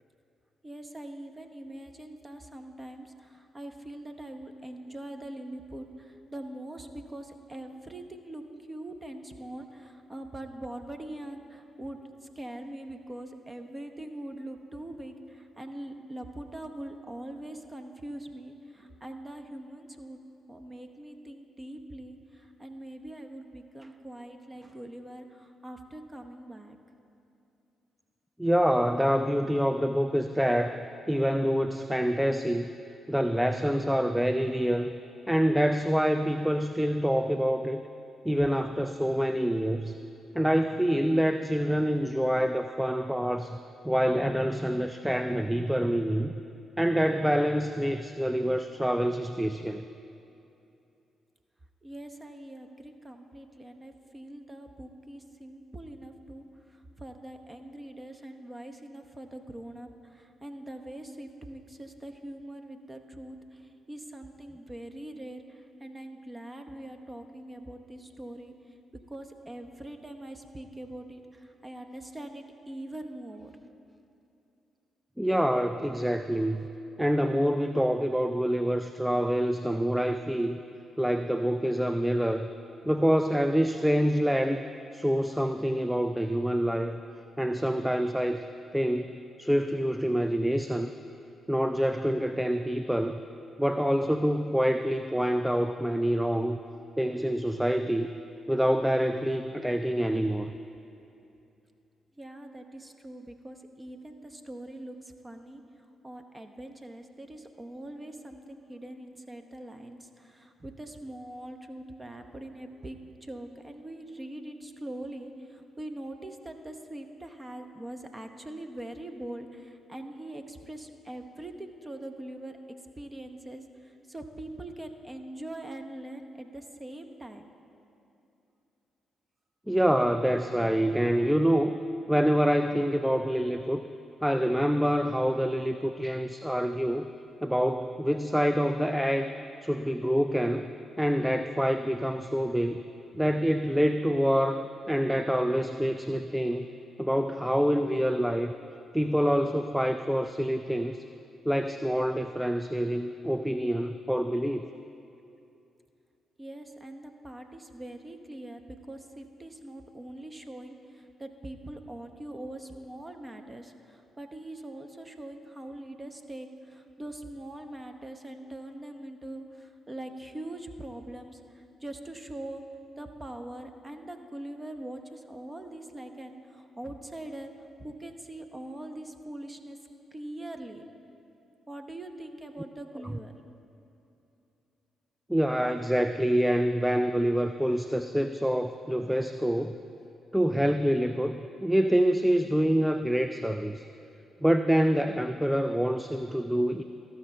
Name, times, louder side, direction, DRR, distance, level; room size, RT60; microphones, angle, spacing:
voice 1, 0.6-12.0 12.4-20.2 20.5-26.8 51.8-56.4 56.7-68.5 69.1-73.5 102.2-105.6 106.0-122.6 123.0-127.4 156.4-172.6 173.0-177.5 177.8-179.8 180.1-180.8 181.7-183.3, right 1 dB, 25° right, 6 dB, 0.9 m, -42 dB
voice 2, 28.4-32.7 33.1-34.9 35.3-37.8 38.2-40.0 40.3-43.6 43.8-46.3 46.8-49.8 75.2-76.6 77.0-80.6 81.0-82.5 82.8-84.6 84.9-87.0 87.4-88.5 88.7-89.1 89.4-90.9 91.5-93.2 93.6-96.6 97.0-98.1 98.5-100.5 129.7-131.8 132.1-133.8 134.2-137.1 137.4-139.3 139.6-140.7 141.0-142.8 143.1-146.7 147.0-148.5 148.9-151.0 151.5-154.7 185.3-189.8 190.3-193.9 194.4-196.8, equal, 5° right, 8 dB, 0.4 m, -26 dB
14.5 x 5.9 x 4.4 m, 2.7 s
hypercardioid pair, 45°, 0 cm